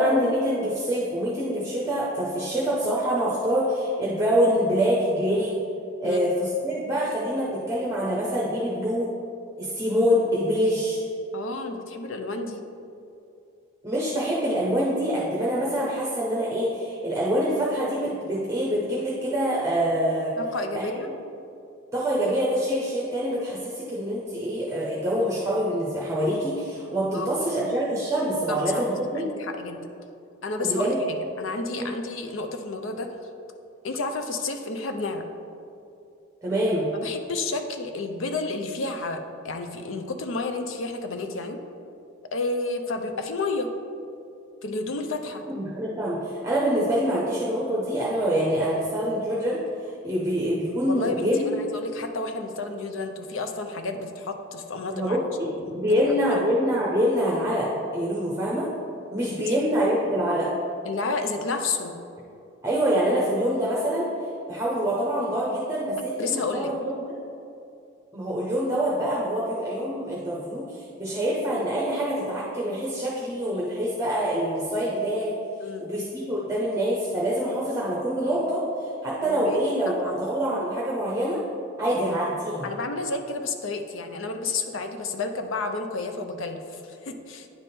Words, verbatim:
انت ميتنج في صيف وميتنج في شتاء، ففي الشتاء بصراحه انا هختار البراون البلاك الجراي. آه، في الصيف بقى خلينا بنتكلم على مثلا البيبي بلو، السيمون، البيج. اه، انت بتحبي الالوان دي؟ مش بحب الالوان دي قد ما انا مثلا حاسه ان انا ايه، الالوان الفاتحه دي بت, بت ايه بتجيب لك كده آه طاقه ايجابيه. طاقه ايجابيه. ده شيء شيء تاني بتحسسك ان انت ايه، آه، الجو مش حار بالنسبه حواليكي وما اه، بتمتصش اشعه الشمس، ما هو صح صح لازم صح، عندك تكوني. حق جدا. انا بس خدي هقول لك بالك. حاجه، انا عندي عندي نقطه في الموضوع ده. انت عارفه في الصيف ان احنا بنعرق. ما تمام. بحبش شكل البدل اللي فيها عرق، يعني في من كتر الميه اللي انت فيها، احنا كبنات يعني. إيه، فبيبقى في ميه في الهدوم الفاتحه. انا فاهمه. انا بالنسبه لي ما عنديش النقطه دي، انا يعني انا بستخدم ديودرنت بي- بيكون والله يا بنتي، انا عايزه بيمنع. اقول لك حتى واحنا بنستخدم ديودرنت، وفي اصلا حاجات بتتحط في مناطق ما معينه عشان بصي، تمنع بيمنع العرق. بيمنع بيمنع العرق يا لولو، فاهمه؟ مش انت بيمنع ريحه العرق. العرق ذات نفسه. ايوه، يعني انا في اليوم ده مثلا بحاول، هو طبعا ضار جدا بس انت لسه ممكن هقول تاخدي لك. يوم. ما هو اليوم دوت بقى، ما هو بيبقى يوم انترفيو، مش هينفع ان اي حاجه تتعك من حيث شكلي ومن حيث بقى السلايد بتاعي وبرستيجي قدام الناس، فلازم احافظ على كل نقطه. حتى لو ايه، لو هتغاضى عن حاجه معينه عادي هعديها. انا بعمل زي كده بس بطريقتي، يعني انا بلبس اسود عادي، بس بركب بقى عربيه مكيفه وبكلف.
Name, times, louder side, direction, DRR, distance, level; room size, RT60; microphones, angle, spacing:
voice 1, 0.0-5.6 6.0-9.1 9.6-11.0 13.8-20.3 20.7-20.8 21.9-29.2 30.6-31.0 31.8-31.9 36.4-36.9 45.5-51.5 54.9-58.7 59.1-60.5 62.6-64.1 64.5-67.1 68.1-75.4 75.8-78.6 79.0-81.4 81.8-82.7, equal, 15° right, -6 dB, 0.7 m, -25 dB
voice 2, 11.3-12.6 20.4-21.1 27.1-27.8 28.5-28.8 29.2-29.8 30.4-30.9 31.4-33.1 33.8-35.2 37.0-39.2 39.4-41.6 42.3-43.7 44.6-45.4 50.9-55.2 55.6-56.2 59.4-59.6 60.8-62.0 66.2-66.7 75.6-75.9 79.2-79.6 82.6-87.5, left 3 dB, 75° left, 6 dB, 0.6 m, -31 dB
9.3 x 3.6 x 4.2 m, 2.6 s
head